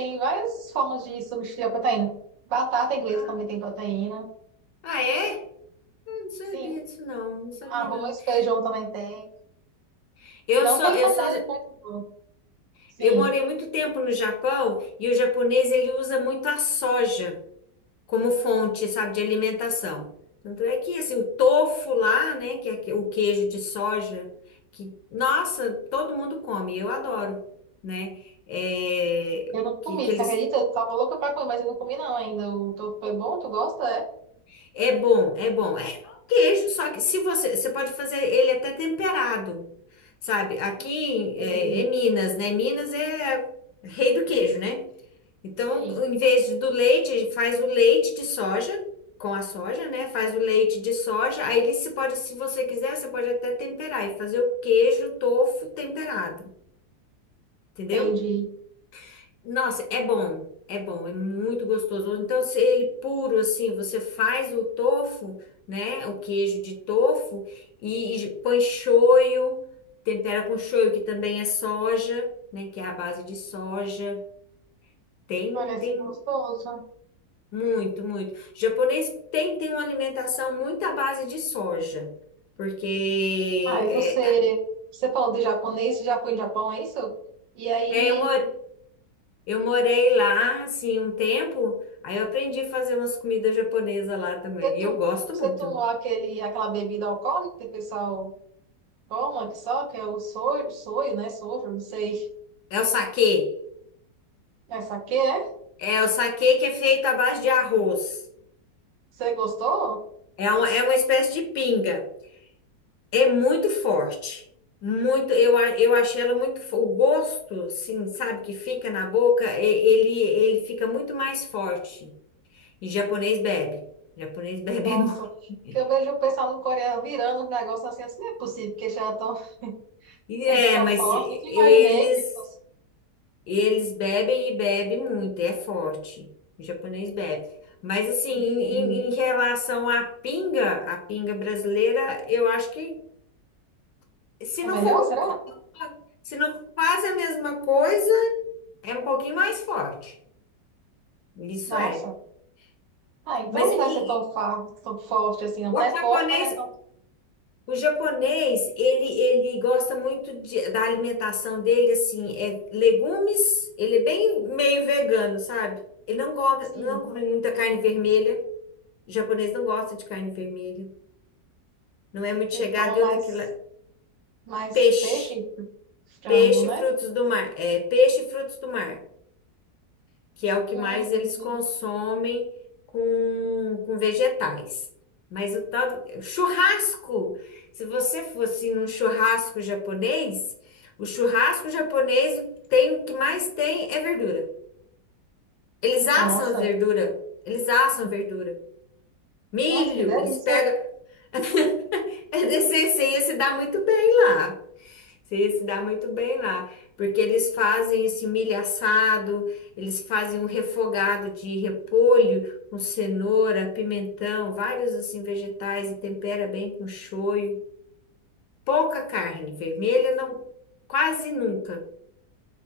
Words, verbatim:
Tem várias formas de substituir a proteína. Batata inglesa também tem proteína. Ah, é? Não sabia Sim. disso, não. Não sabia, não. Arroz, feijão também tem. Eu Não sou, tem eu sou, proteína muito boa. eu Sim. morei muito tempo no Japão e o japonês ele usa muito a soja como fonte, sabe, de alimentação. Tanto é que assim, o tofu lá, né, que é que- o queijo de soja, que, nossa, todo mundo come, eu adoro, né? É, Eu não que, que comi, você eles acredita? Eu tava louca pra comer, mas eu não comi não ainda. O tofu foi bom? Tu gosta? É? É bom, é bom. É um queijo, só que se você, você pode fazer ele até temperado, sabe? Aqui é, é Sim, Minas, né? Minas é rei do queijo, né? Então, sim. em vez do leite, faz o leite de soja, com a soja, né? Faz o leite de soja, aí você pode, se você quiser, você pode até temperar e fazer o queijo tofu temperado, entendeu? Entendi. Nossa, é bom, é bom, é muito gostoso. Então, se ele puro assim, você faz o tofu, né? O queijo de tofu e, e põe shoyu, tempera com shoyu, que também é soja, né? Que é a base de soja. Tem, Parece tem gostoso. muito, muito. O japonês tem, tem uma alimentação muito à base de soja, porque Ai, é, você, você falou de japonês, você já foi no Japão, é isso? E é é aí, uma Eu morei lá, assim, um tempo, aí eu aprendi a fazer umas comidas japonesas lá também. você, E eu tu, gosto você muito. tomou aquele, aquela bebida alcoólica que o pessoal toma, que só, que é o soio, soio, né? Sojo, não sei. É o saquê. Essa aqui é? É o saquê que é feito à base de arroz. Você gostou? É uma, é uma espécie de pinga. É muito forte. Muito, eu, a- eu achei ela muito, fo- o gosto, assim, sabe, que fica na boca, e- ele, ele fica muito mais forte. E japonês bebe. Japonês bebe Nossa, muito. que eu vejo o pessoal no Coreia virando um negócio assim, assim, não é possível, porque já estão E é É, tão mas forte. Imaginei que eles fosse. Eles bebem e bebem muito, é forte. O japonês bebe. Mas assim, em, em- em relação à pinga, a pinga brasileira, eu acho que se É não melhor, for, será? se não for quase a mesma coisa, é um pouquinho mais forte. Isso é. Nossa. Ah, então Mas não vai ser e, tão, fa- tão forte assim, não. o É forte, mas não é japonês, tão. o japonês, ele, ele gosta muito de- da alimentação dele, assim, é legumes, ele é bem meio vegano, sabe? Ele não gosta, não Sim. come muita carne vermelha. O japonês não gosta de carne vermelha. Não é muito chegado Então, em outra que mais, mais peixe, peixe, frango, peixe e né? frutos do mar. É, peixe e frutos do mar, que é o que Hum, mais eles consomem com, com vegetais. Mas o tal do- churrasco, se você fosse num churrasco japonês, o churrasco japonês tem o que mais tem é verdura. Eles assam a nossa, verdura, eles assam verdura. nossa, que Milho, eles delícia. pegam. Você você ia se dar muito bem lá. Você ia se dar muito bem lá. Porque eles fazem esse milho assado, eles fazem um refogado de repolho com cenoura, pimentão, vários assim vegetais e tempera bem com shoyu. Pouca carne vermelha, não, quase nunca.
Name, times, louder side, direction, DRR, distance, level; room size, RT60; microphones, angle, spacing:
voice 1, 0.0-2.1 2.5-4.3 6.5-6.8 7.6-9.2 10.6-11.6 11.8-12.1 13.0-13.3 29.5-34.0 41.4-41.8 45.7-46.0 57.9-58.5 75.5-76.8 83.6-84.6 84.9-87.1 87.6-88.3 94.6-95.0 95.4-98.3 99.1-102.3 104.7-105.4 109.2-110.0 124.8-125.3 125.7-129.7 130.0-130.1 130.5-132.1 138.3-139.0 144.6-145.4 151.7-152.1 153.3-156.7 166.7-167.0 172.5-173.2 174.5-174.8 175.0-175.7 176.2-176.8 180.7-181.5 196.2-196.7 199.7-200.6, right 5 dB, 85° right, 1 dB, 1.4 m, -27 dB
voice 2, 4.8-5.4 6.1-8.1 10.2-11.4 13.0-17.4 18.1-20.1 20.4-24.3 24.8-27.4 27.8-28.2 28.5-29.5 29.9-30.3 34.5-39.6 40.2-43.5 43.8-44.9 45.4-48.8 49.2-56.5 57.8-58.1 58.9-60.4 60.7-65.4 65.7-69.6 70.1-74.2 75.3-76.1 77.5-82.1 82.6-84.3 87.9-88.5 89.5-91.8 92.0-95.7 102.7-103.5 105.8-108.2 110.4-112.0 113.1-114.4 114.8-122.1 122.8-123.8 124.2-125.2 125.5-125.7 130.3-132.2 133.5-136.3 136.6-137.4 137.8-143.0 144.4-145.0 145.8-145.9 146.3-148.4 148.8-150.1 151.4-152.0 153.5-154.0 155.7-156.5 157.7-165.8 166.1-168.4 169.1-170.9 172.1-173.5 174.7-175.3 176.3-179.0 180.4-182.5 182.9-184.8 185.3-190.4 191.0-194.5 195.8-197.2 197.5-198.5 199.5-200.8 201.3-217.6 218.7-220.4 220.9-221.8, left 4 dB, 75° left, 5 dB, 1.1 m, -24 dB
4.3 x 2.3 x 2.7 m, 0.69 s
omnidirectional pair, 1.9 m